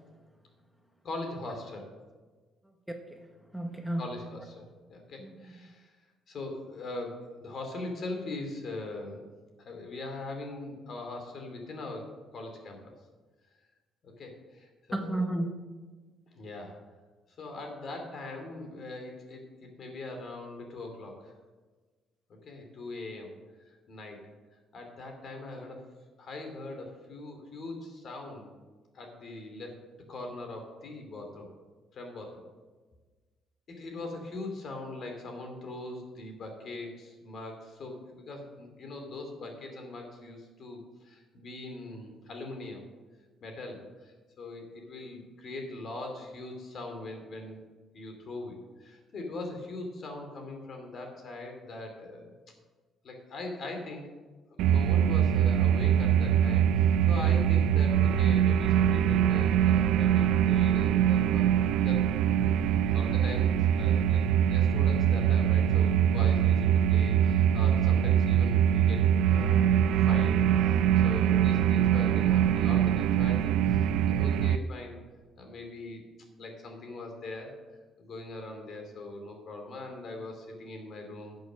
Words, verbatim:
College hostel. Okay, okay, okay. Uh, College hostel. Yeah, okay. So uh, the hostel itself is um, uh, we are having our hostel within our college campus. Okay, so uh-huh. yeah, so at that time uh, it it it may be around two o'clock. Okay, two a m night. At that time, I heard a f- I heard a few huge sound at the left corner of the bathroom, from bathroom. It, it was a huge sound like someone throws the buckets, mugs. So because mm, you know those buckets and mugs used to be in aluminum, metal, so it, it will create large, huge sound when when you throw it. So it was a huge sound coming from that side that uh, like i i think no one was uh, awake at that time. So I think that okay, maybe some people were uh, maybe doing it uh, no, because all the time it's uh, like we are students that time, right? So boys used to play, or sometimes even we get uh, fined. So these things were been happening all the time. So I think uh, okay, fine, uh, maybe like something was there going around there, so no problem. And I was sitting in my room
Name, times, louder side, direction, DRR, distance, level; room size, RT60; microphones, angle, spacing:
voice 1, 1.0-1.9 4.0-5.9 6.3-9.2 9.6-12.9 14.0-15.3 16.3-16.8 17.4-21.3 22.5-23.3 23.6-24.2 24.7-25.8 26.2-28.5 28.9-29.8 30.1-31.5 31.9-32.4 33.7-42.9 43.4-47.6 47.9-52.3 53.0-54.1 54.5-62.0 62.4-75.0 75.4-76.1 76.4-77.5 78.0-81.3, left 2 dB, 55° left, 3 dB, 2.7 m, -41 dB
voice 2, 2.9-4.0 5.2-5.7 14.9-15.6, right 1 dB, ahead, 3 dB, 1.0 m, -34 dB
sound 1, 54.6-74.6, right 9 dB, 85° right, 0.5 m, -23 dB
11.0 x 6.7 x 6.3 m, 1.4 s
cardioid pair, 100°, 0 cm